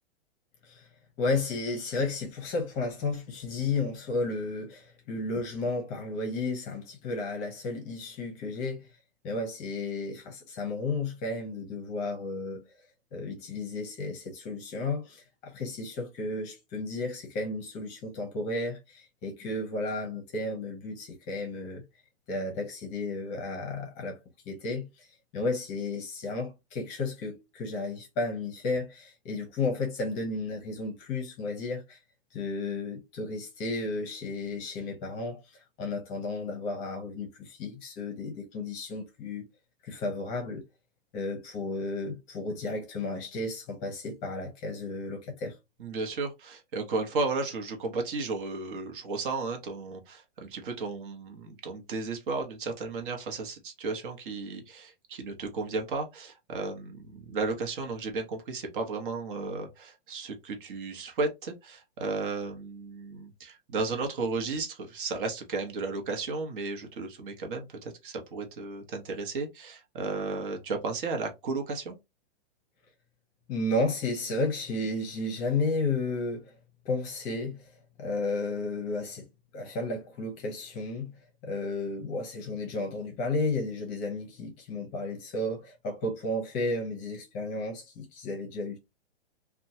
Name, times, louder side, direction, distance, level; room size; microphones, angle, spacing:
voice 1, 1.2-8.9 9.2-12.7 13.1-21.8 22.3-24.2 24.5-25.1 25.3-32.0 32.3-39.4 39.8-40.6 41.1-45.5 73.5-76.5 76.8-77.6 78.0-79.3 79.5-81.1 81.4-88.8, left 2 dB, 25° left, 0.7 m, -33 dB
voice 2, 45.8-72.0, right 3 dB, 55° right, 0.9 m, -34 dB
2.8 x 2.2 x 2.7 m
hypercardioid pair, 155°, 32 cm